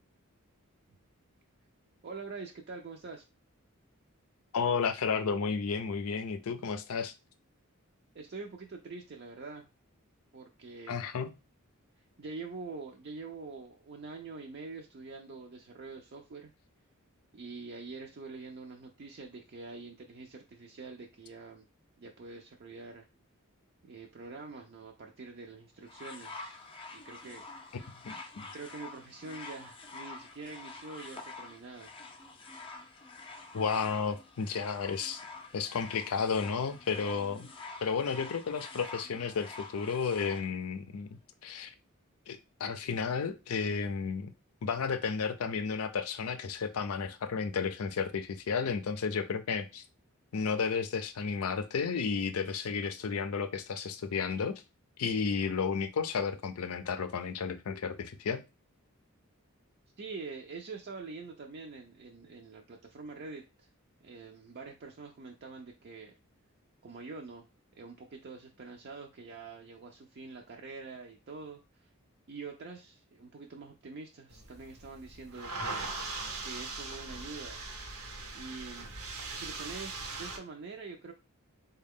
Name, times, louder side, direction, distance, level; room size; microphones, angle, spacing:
voice 1, 2.0-3.2 8.1-9.6 10.3-11.0 12.2-16.5 17.3-21.7 22.0-23.1 23.8-26.6 26.9-27.5 28.5-31.9 60.0-63.7 64.0-66.1 66.8-67.5 67.8-71.9 72.3-76.0 76.4-77.6 78.3-78.9 79.3-81.1, right 4 dB, 50° right, 0.4 m, -45 dB
voice 2, 4.5-7.1 10.9-11.3 28.0-28.4 33.5-35.2 35.5-37.5 37.8-41.1 41.4-41.7 42.3-44.3 44.6-49.8 50.3-54.6 55.0-58.4, left 5 dB, 90° left, 0.5 m, -32 dB
sound 1, 25.9-40.5 41.3-41.4, left 3 dB, 25° left, 0.5 m, -47 dB
sound 2, 74.3-80.4, right 3 dB, 85° right, 0.8 m, -40 dB
3.7 x 2.2 x 3.5 m
head